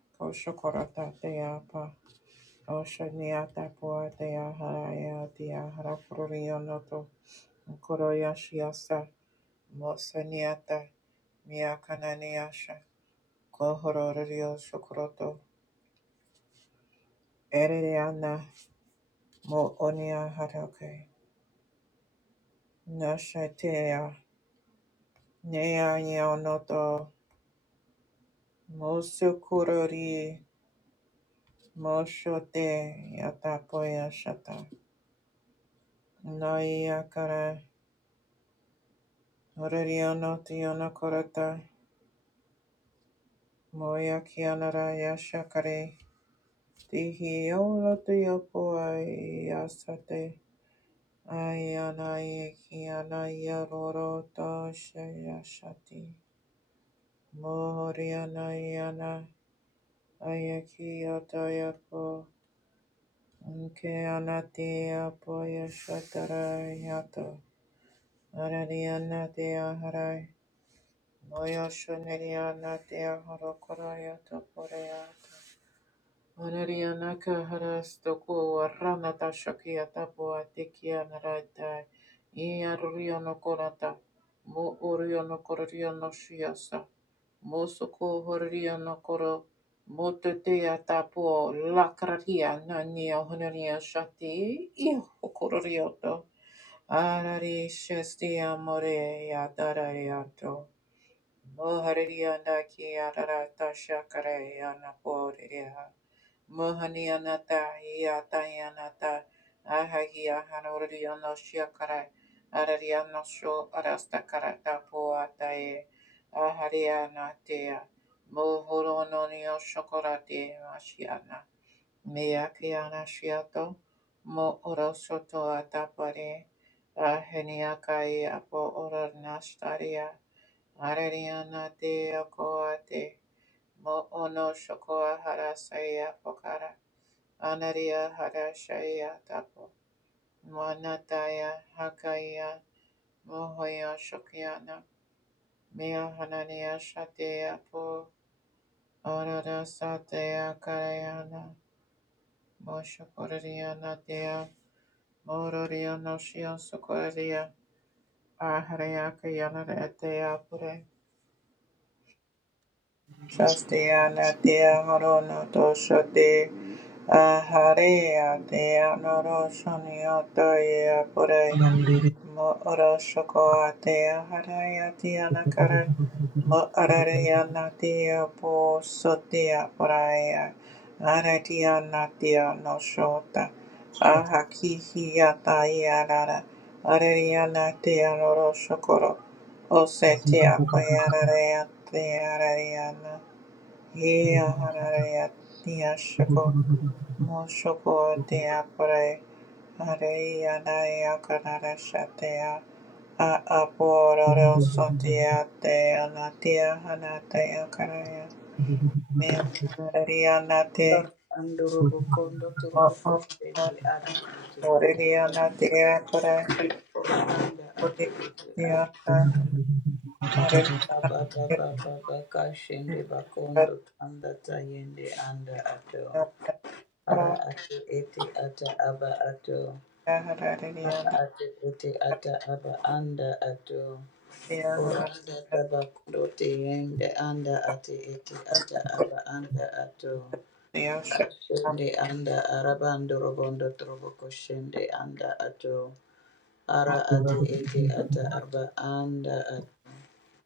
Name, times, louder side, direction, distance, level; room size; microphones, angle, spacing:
voice 1, 0.2-1.9 2.7-7.0 7.7-9.1 9.7-10.8 11.5-12.8 13.6-14.6 14.9-15.4 17.5-18.4 19.5-21.0 22.9-24.1 25.4-27.1 28.7-30.4 31.8-34.7 36.2-37.6 39.6-41.6 43.7-45.9 46.9-50.3 51.3-56.1 57.3-59.3 60.2-62.2 63.4-67.4 68.3-70.3 71.3-75.1 76.4-81.8 82.4-83.9 84.5-86.8 87.4-87.7 88.0-89.4 89.9-95.0 95.4-96.2 96.9-100.6 101.6-105.9 106.5-109.2 109.7-112.0 112.5-115.8 116.3-117.8 118.3-121.4 122.1-123.7 124.3-126.4 127.0-130.1 130.8-133.1 133.9-136.1 136.4-136.7 137.4-139.4 140.5-142.6 143.3-144.8 145.7-148.0 149.0-151.5 152.6-154.5 155.3-156.6 156.9-157.5 158.4-160.8 163.3-171.6 172.2-175.9 176.4-193.3 193.7-196.5 196.9-209.4 209.8-211.0 212.7-213.2 213.6-213.7 214.6-216.5 218.6-219.4 220.2-220.7 222.9-223.0 223.6-223.7 226.1-226.2 227.1-227.4 230.1-231.0 234.5-235.1 238.5-238.6 240.7-241.2 246.9-247.0, equal, 20° right, 0.5 m, -29 dB
voice 2, 171.5-172.1 175.6-175.8 176.1-176.5 177.1-177.3 190.3-191.1 194.3-194.7 196.3-196.9 197.2-197.3 204.3-205.2 208.6-209.2 211.8-212.2 219.1-220.8 247.1-247.4 247.8-247.9, right 4 dB, 85° right, 0.3 m, -24 dB
voice 3, 209.2-209.6 210.9-211.0 211.3-212.8 213.1-214.7 216.5-216.7 216.9-218.9 220.5-226.2 226.6-226.8 227.1-229.8 230.8-240.4 241.1-245.9 246.7-250.1, left 4 dB, 75° left, 0.9 m, -31 dB
4.1 x 2.6 x 2.4 m
head